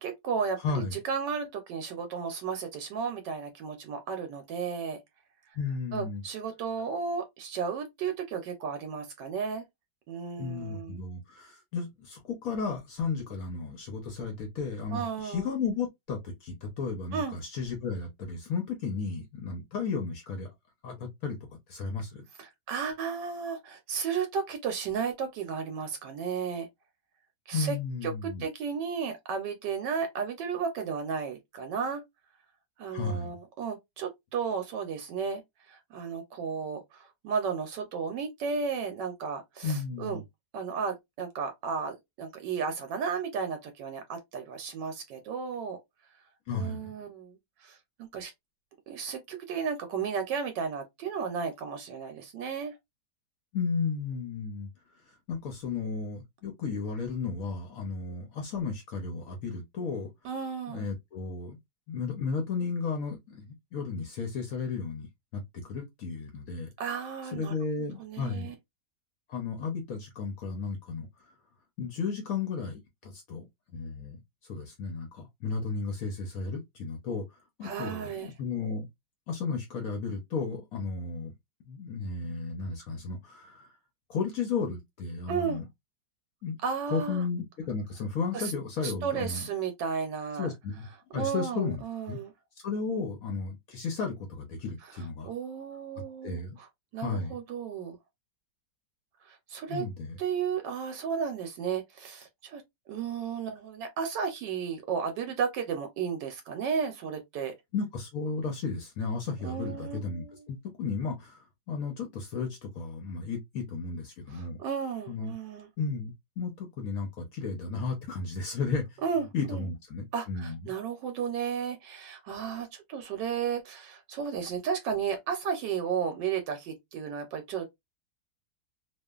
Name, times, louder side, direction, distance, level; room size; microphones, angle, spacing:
voice 1, 0.0-5.0 5.9-9.7 10.1-11.0 14.9-15.5 17.1-17.4 22.4-26.7 27.5-27.8 28.0-32.0 32.8-40.2 40.5-45.8 46.5-48.3 48.9-52.8 60.2-60.9 66.8-67.6 68.0-68.6 77.6-78.3 85.3-85.6 86.6-87.2 88.3-88.5 88.8-90.5 91.1-92.3 94.9-96.7 96.9-98.0 99.2-99.8 100.2-102.6 102.9-107.5 109.4-110.4 114.3-115.7 119.0-119.7 120.1-127.7, right 6 dB, 80° right, 1.2 m, -34 dB
voice 2, 0.6-1.0 5.5-6.2 10.4-20.5 20.8-21.4 21.7-22.2 27.5-28.4 32.9-33.4 39.6-40.2 46.5-46.9 53.5-54.7 55.3-60.1 60.7-61.6 61.9-65.1 65.3-66.7 67.3-68.5 69.3-71.3 71.8-73.4 73.7-78.9 79.3-81.3 81.7-83.7 84.1-85.7 86.4-86.6 86.9-89.4 90.4-90.9 91.1-92.2 92.6-95.3 96.2-96.6 97.0-97.4 99.7-100.2 107.7-114.6 115.1-115.3 115.8-119.0 119.3-120.7, left 4 dB, 65° left, 0.9 m, -34 dB
2.7 x 2.4 x 2.2 m
omnidirectional pair, 1.9 m